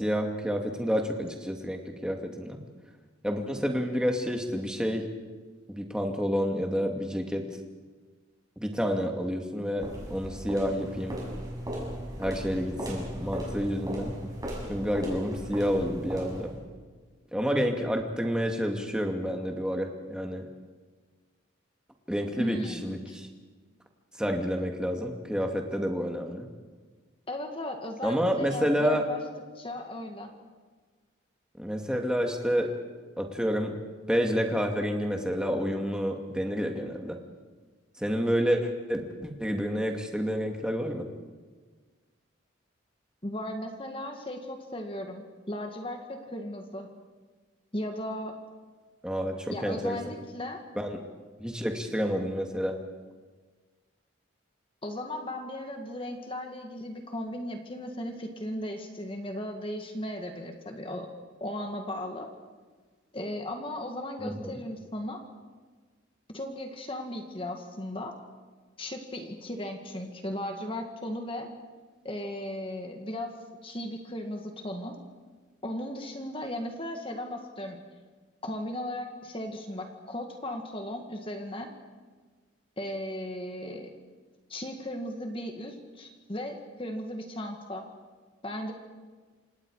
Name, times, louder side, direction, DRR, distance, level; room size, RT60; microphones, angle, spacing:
voice 1, 0.0-2.6 3.2-5.1 5.7-7.6 8.6-11.2 12.2-14.2 14.7-16.5 17.3-20.5 22.1-23.3 24.2-26.5 28.0-29.1 31.6-32.7 33.2-33.8 34.1-37.2 38.0-41.1 49.0-50.0 50.8-51.0 51.4-52.8 64.2-64.6, equal, 5° right, 2 dB, 2.3 m, -29 dB
sound 1, 9.8-16.6, equal, 20° right, 6.9 m, -37 dB
voice 2, 22.4-22.8 27.3-29.2 29.6-30.3 43.2-46.9 47.7-48.4 49.5-50.6 54.8-61.1 61.4-62.3 63.1-65.2 66.3-68.1 68.8-71.5 72.0-73.3 73.6-75.0 75.6-77.8 78.4-81.7 82.8-83.9 84.5-87.8 88.4-88.7, left 1 dB, 25° left, 4 dB, 2.1 m, -36 dB
28.5 x 26.5 x 5.0 m, 1.4 s
head